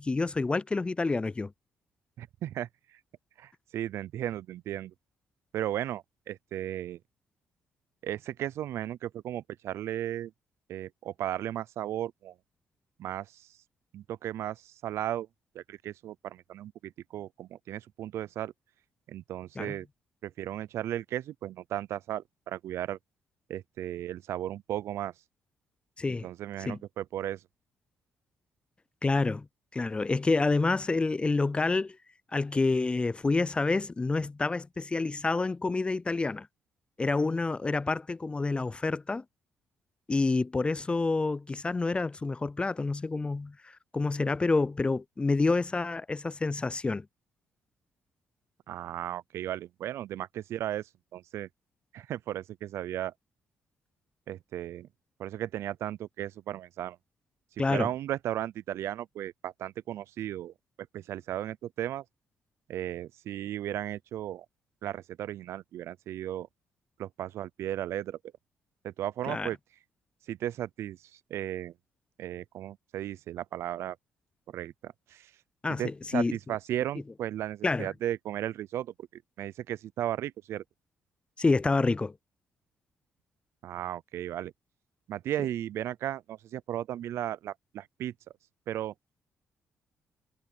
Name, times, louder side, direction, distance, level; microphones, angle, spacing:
voice 1, 0.0-1.5 19.6-19.7 26.0-26.3 26.6-26.8 29.0-29.5 29.7-32.0 32.3-36.5 37.0-39.2 40.1-47.1 57.6-57.9 69.3-69.5 75.6-76.4 77.6-77.9 81.4-82.1, left 3 dB, 20° left, 0.4 m, -28 dB
voice 2, 2.2-3.0 3.4-4.9 5.5-7.0 8.0-10.3 10.7-12.3 13.0-13.5 13.9-15.3 15.5-18.5 19.1-19.9 20.2-23.0 23.5-25.1 26.2-27.4 48.7-51.5 51.9-53.1 54.3-54.9 55.2-57.0 57.7-60.5 60.9-62.0 62.7-64.5 64.8-66.5 67.0-68.2 68.8-69.6 70.3-71.7 72.2-74.0 74.5-75.3 75.7-80.6 83.6-84.5 85.1-88.1 88.7-88.9, right 12 dB, 75° right, 0.5 m, -35 dB
supercardioid pair, 70°, 5 cm